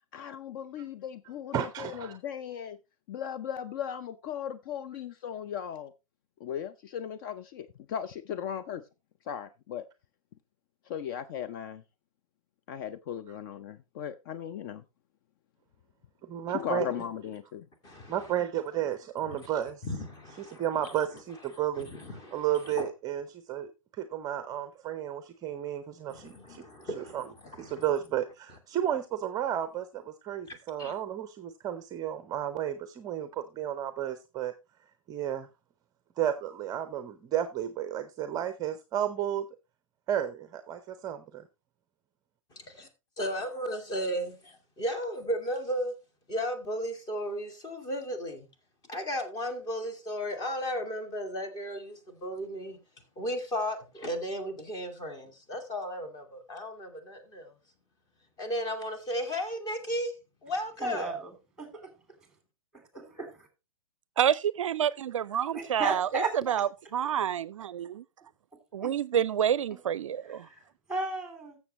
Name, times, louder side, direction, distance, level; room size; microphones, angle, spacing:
voice 1, 0.1-2.8 3.1-5.9 6.4-8.8 9.3-9.9 10.8-11.8 12.7-14.8 16.5-17.7, left 9 dB, 40° left, 0.6 m, -37 dB
voice 2, 1.5-2.2 16.2-16.9 18.1-19.9 20.4-21.9 22.3-26.6 26.9-27.2 27.6-34.5 35.1-35.5 36.2-39.5 40.1-41.4, right 11 dB, 20° right, 0.6 m, -32 dB
voice 3, 17.8-18.2 19.2-19.4 19.8-20.7 21.9-22.9 26.1-27.7 30.8-30.9 42.5-42.9 43.2-44.3 44.8-45.9 46.3-48.5 48.9-52.8 53.2-57.5 58.4-60.1 60.4-61.1, equal, 20° left, 2.1 m, -35 dB
voice 4, 60.8-61.3 61.6-61.9 62.9-63.5 65.5-66.3 68.8-68.9 70.4-70.6 70.9-71.6, right 3 dB, 5° right, 2.9 m, -34 dB
voice 5, 64.2-68.0 68.7-70.5, right 9 dB, 65° right, 0.4 m, -28 dB
14.0 x 7.1 x 3.0 m
hypercardioid pair, 125°, 17 cm